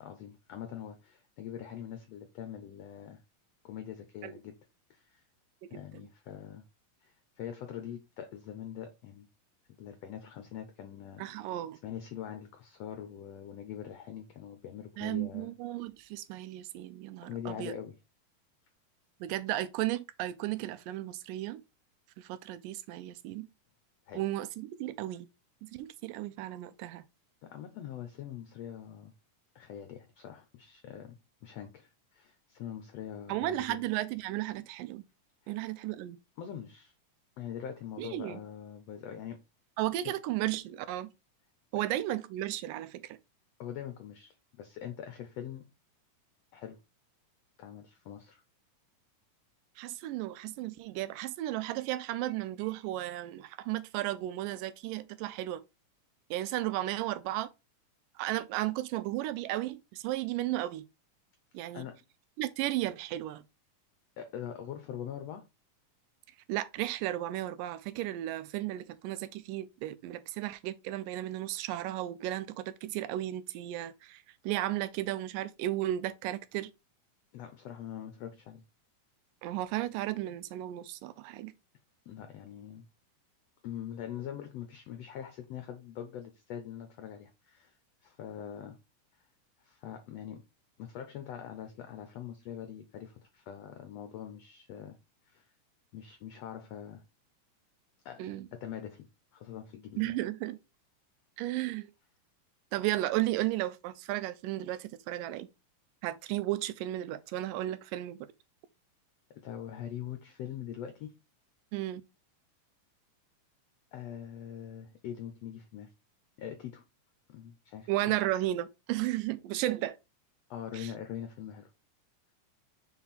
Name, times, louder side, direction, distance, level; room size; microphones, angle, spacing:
voice 1, 0.0-3.2 3.6-4.5 4.9-5.2 5.7-6.6 7.0-9.3 9.8-11.6 11.8-15.5 17.2-18.0 24.1-24.2 27.4-29.1 29.5-31.1 31.4-33.8 35.4-35.6 36.4-36.9 37.4-39.4 40.0-40.1 43.6-45.6 46.5-46.8 47.6-48.4 61.7-62.0 64.2-65.5 77.3-78.6 82.1-82.8 83.6-87.7 88.0-88.8 89.6-90.4 90.8-95.0 95.3-95.5 95.9-97.0 98.0-98.2 98.5-100.2 109.3-111.1 113.9-115.9 116.4-116.8 117.3-117.9 120.5-121.7, left 9 dB, 70° left, 1.6 m, -43 dB
voice 2, 11.2-11.8 15.0-17.7 19.2-21.6 22.2-23.5 24.1-25.3 25.6-27.0 33.3-35.0 35.5-36.2 38.0-38.4 39.8-41.1 41.7-43.2 49.8-55.6 56.3-57.5 58.2-60.9 61.5-61.9 62.4-63.4 66.5-76.7 79.4-81.5 98.2-98.5 100.0-100.6 101.4-101.9 102.7-105.5 106.0-108.2 111.7-112.0 117.9-120.0 120.7-120.9, right 15 dB, 90° right, 2.3 m, -34 dB
5.9 x 4.3 x 4.1 m
omnidirectional pair, 3.8 m